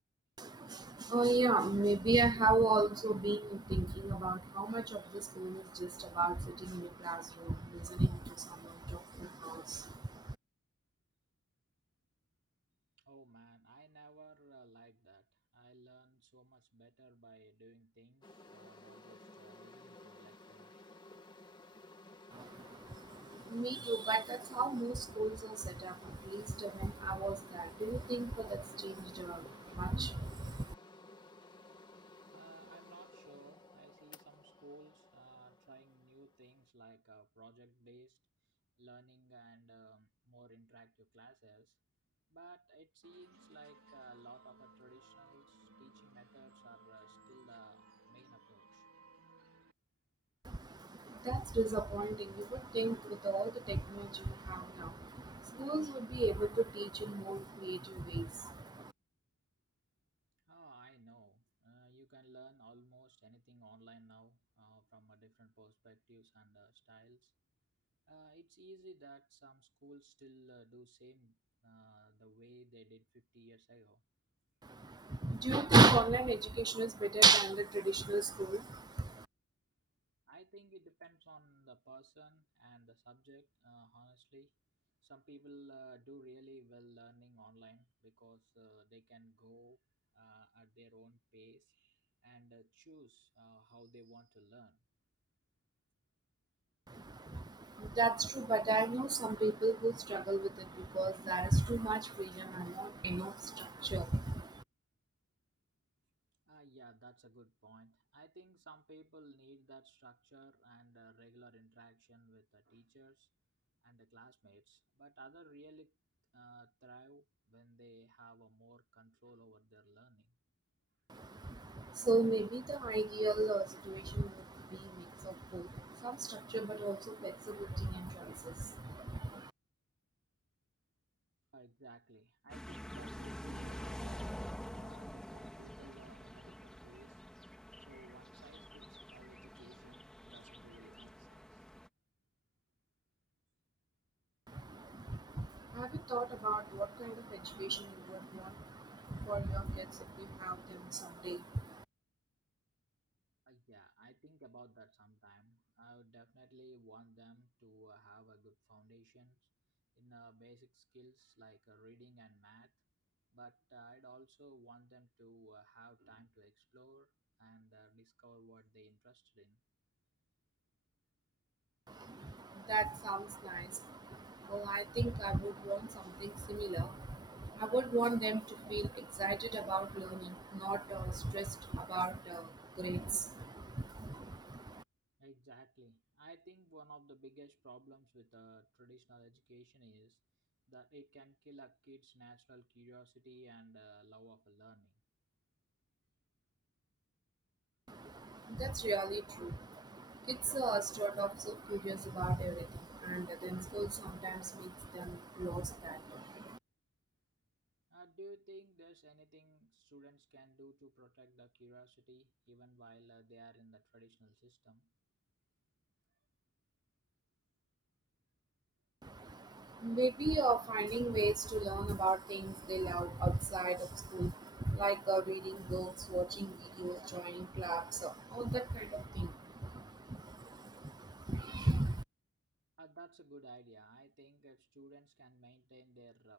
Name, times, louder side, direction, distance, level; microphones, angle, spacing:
voice 1, 0.4-10.4 22.3-30.7 50.4-58.9 74.6-79.3 96.9-104.6 121.1-129.5 144.5-151.8 171.9-184.8 197.9-206.6 219.0-232.0, right 3 dB, 20° right, 0.8 m, -36 dB
voice 2, 13.1-20.9 32.3-38.2 38.8-41.7 42.3-48.9 60.5-67.3 68.1-74.0 80.3-84.5 85.0-89.8 90.1-94.8 106.5-113.3 113.8-115.9 116.3-120.4 131.5-137.2 137.8-141.6 153.5-159.4 160.0-162.7 163.3-167.1 167.4-169.6 178.5-178.8 185.2-190.2 190.7-195.0 207.9-214.9 232.8-236.3, right 3 dB, 55° right, 4.0 m, -58 dB
sound 1, 18.2-36.7, left 2 dB, 20° left, 1.9 m, -57 dB
sound 2, 43.0-49.7, right 4 dB, 90° right, 4.2 m, -62 dB
sound 3, 132.5-141.9, equal, 5° left, 2.3 m, -48 dB
head